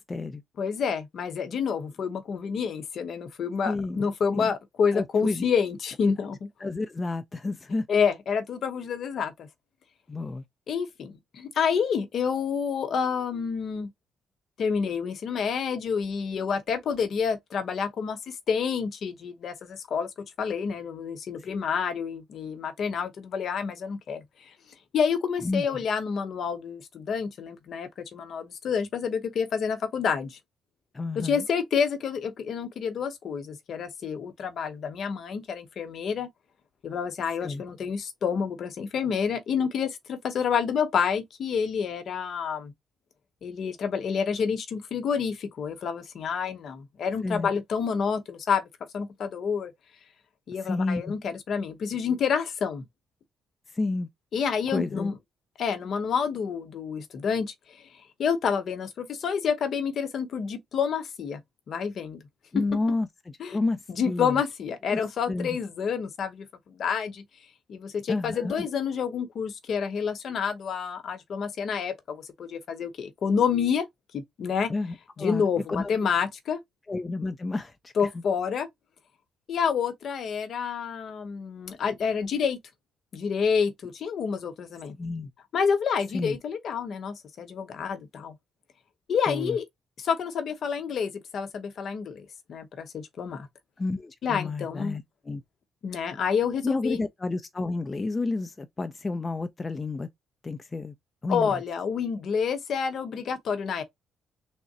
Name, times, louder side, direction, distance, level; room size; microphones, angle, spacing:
voice 1, 0.0-0.4 3.6-4.0 4.3-4.5 4.9-5.4 6.6-7.9 10.1-10.4 25.4-25.7 30.9-31.4 37.4-37.6 47.2-47.5 50.6-51.1 53.7-54.1 54.7-55.1 62.5-64.4 64.9-65.0 65.3-65.6 68.1-68.7 74.7-75.4 75.7-75.9 76.9-78.1 84.9-85.3 86.1-86.4 89.3-89.6 93.8-95.4 96.6-100.1 100.4-100.9 101.2-101.6, left 3 dB, 25° left, 0.5 m, -30 dB
voice 2, 0.6-6.5 7.9-9.5 10.7-13.9 14.6-20.1 20.4-24.5 24.9-30.4 31.1-36.3 36.8-42.7 43.4-48.7 48.9-49.7 50.5-52.8 54.3-55.2 55.6-57.9 58.2-61.4 61.7-62.2 62.5-62.6 63.4-63.6 64.0-67.2 67.7-73.9 74.1-74.7 75.2-76.6 78.0-78.7 79.5-82.6 83.1-84.9 85.5-88.3 89.1-89.6 90.0-93.5 94.2-95.0 95.8-97.0 101.3-103.8, left 6 dB, 60° left, 0.9 m, -28 dB
3.6 x 2.1 x 4.1 m
cardioid pair, 90°, 0 cm